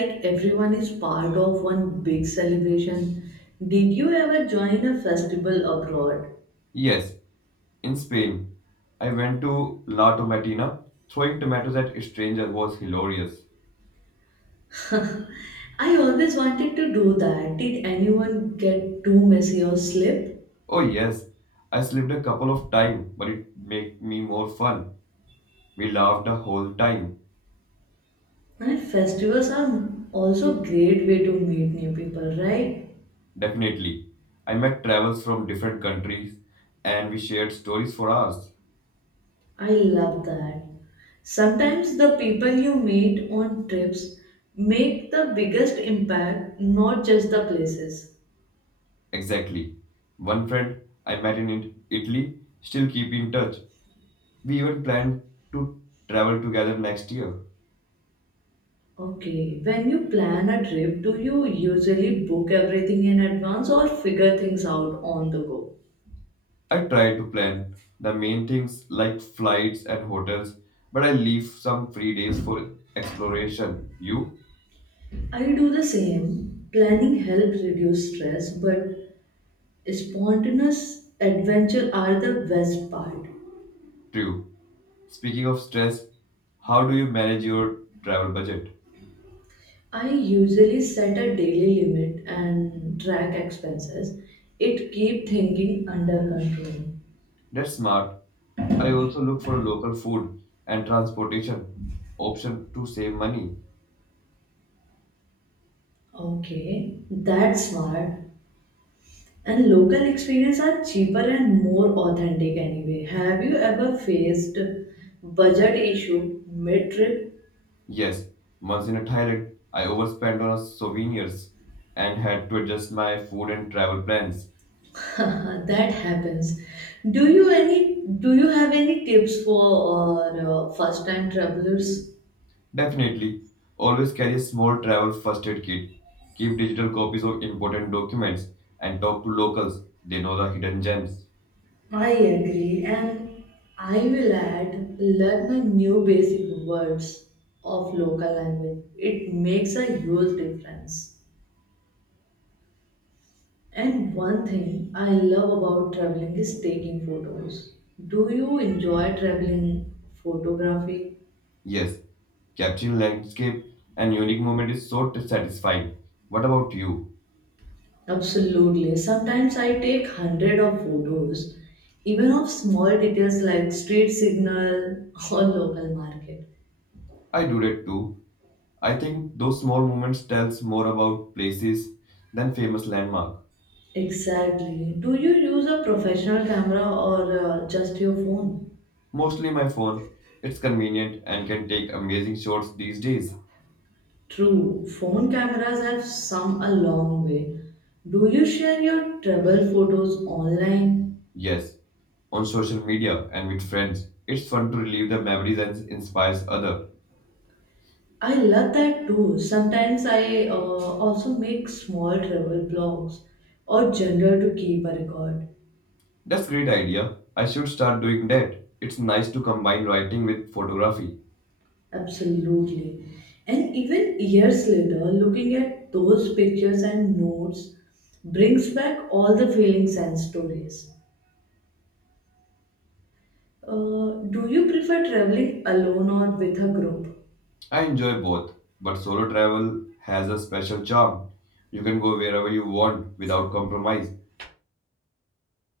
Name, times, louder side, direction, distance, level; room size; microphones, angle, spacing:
voice 1, 0.0-6.4 14.7-20.4 28.6-32.9 39.6-40.8 41.3-44.1 44.6-48.0 59.0-65.7 72.3-72.6 73.0-73.3 75.1-79.1 79.9-83.6 87.3-87.5 89.9-94.3 94.6-96.9 98.6-99.0 99.4-99.6 101.8-101.9 106.1-108.3 109.4-117.3 124.9-132.1 141.9-143.4 143.8-147.2 147.6-151.0 153.7-157.7 158.0-159.8 160.2-161.1 168.1-171.5 172.0-176.3 183.9-188.7 194.3-197.6 198.0-201.2 208.2-213.2 213.7-215.4 221.9-227.7 228.2-230.8 233.6-237.1 244.4-244.5, right 1 dB, 50° right, 0.8 m, -22 dB
voice 2, 6.7-7.1 7.8-8.4 9.0-10.8 11.1-13.3 20.7-21.2 21.7-24.8 25.8-27.1 33.4-34.0 34.5-36.3 36.8-38.4 49.1-49.7 50.2-50.7 51.1-52.3 52.7-53.6 54.4-55.2 55.5-55.7 56.1-57.4 66.7-67.6 68.0-70.5 70.9-72.7 73.0-74.3 84.1-84.4 85.2-86.0 86.6-87.7 88.0-88.6 97.5-98.1 98.8-100.3 100.7-101.6 102.2-103.5 117.9-118.2 118.6-119.5 119.7-121.4 122.0-124.4 132.7-133.4 133.8-135.8 136.4-138.4 138.8-139.7 140.0-141.1 161.6-161.9 162.6-163.6 164.0-165.9 166.3-167.0 177.3-178.1 178.8-181.8 182.3-183.3 189.1-190.0 190.4-193.3 201.4-201.7 202.3-204.0 204.3-206.8 216.3-218.6 218.8-221.1 237.7-238.5 238.8-241.2 241.7-244.1, equal, 40° left, 0.8 m, -24 dB
2.9 x 2.2 x 2.7 m
head